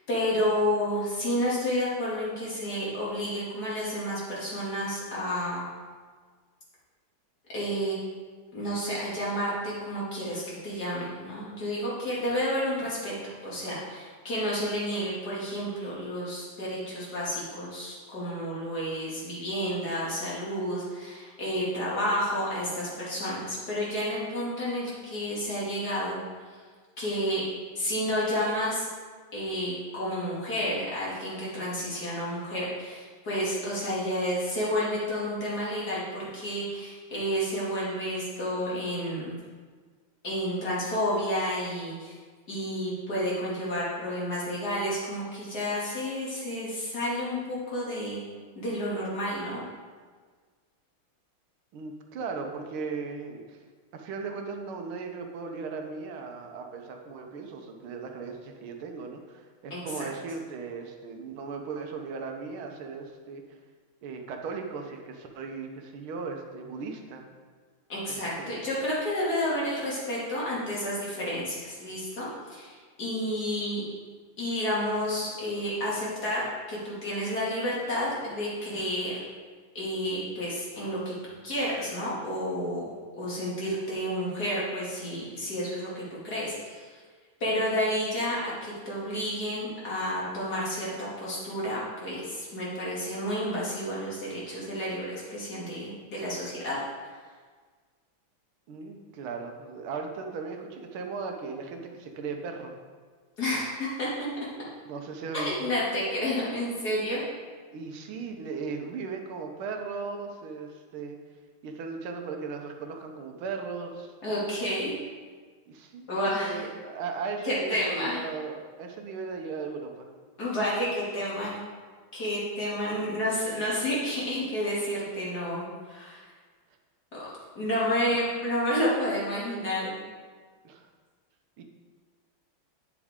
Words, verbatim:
pero sí no estoy de acuerdo en que se obligue como a las demás personas a, eh, no sé, a llamarte como quieres que te llamen, ¿no? Yo digo que debe de haber un respeto, o sea, que no se le niegue, por ejemplo, los derechos básicos como lo es vivienda, salud, eh, trabajo a estas personas, pero ya en el punto en el que se ha llegado que si no llamas eh, como mujer, a alguien que transiciona a mujer, pues, o sea, ya es- se vuelve todo un tema legal porque eh, se vuelve esto en, en transfobia y, y puede conllevar problemas legales, como que ya se, se sale un poco de, de lo normal, ¿no? Mm, Claro, porque al final de cuentas no, nadie me puede obligar a mí a, a pensar como yo pienso, o sea, tener las creencias que yo tengo, ¿no? Es como Exacto. decirte, este, no me puedes obligar a mí a ser este eh, católico si es que soy, qué sé yo, este, budista. Exacto. Este, Yo creo que debe de haber el respeto ante esas diferencias, ¿listo? y, y digamos, eh, aceptar que tú tienes la libertad de creer eh, pues en lo que tú quieras, ¿no? O, o sentirte mujer, pues si, si eso es lo que tú crees. Pero de ahí ya a que te obliguen a tomar cierta postura, pues me parece muy invasivo a los derechos de la libre expresión de, de la sociedad. mm, claro, ahorita también escuché que está de moda que la gente que se cree perro, no sé si has No visto. te creo, ¿en serio? Y sí, le- eh, viven como perros, este, y están luchando para que los reconozcan como perros. Ok. Y sí, Buah, ese, a, a ese qué nivel ha tema. llegado, a ese nivel ha llegado Europa. Vaya, qué tema. Qué tema. No, s- no sé qué, qué decirte, no. No me, no me lo puedo imaginar.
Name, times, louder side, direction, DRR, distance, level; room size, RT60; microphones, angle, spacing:
voice 1, 0.1-5.7 7.5-8.0 8.5-26.2 26.5-26.6 27.0-27.5 27.7-28.9 29.3-39.4 40.2-42.2 42.5-48.2 48.6-49.6 59.7-59.8 67.9-73.8 74.4-79.2 79.7-81.1 81.4-82.9 83.2-87.0 87.4-97.1 103.4-104.1 105.3-107.2 114.2-114.9 116.1-116.7 117.4-118.2 120.4-121.6 122.1-126.3 127.1-127.2 127.5-130.0, equal, 50° left, -7 dB, 2.8 m, -30 dB
voice 2, 51.7-53.6 53.9-63.4 64.0-67.2 68.4-68.5 98.7-102.7 104.8-105.7 107.7-111.2 111.6-114.1 115.7-120.1 130.6-130.9 131.6-131.7, right 4 dB, 80° right, 4 dB, 1.7 m, -37 dB
9.2 x 7.1 x 3.6 m, 1.5 s
omnidirectional pair, 2.3 m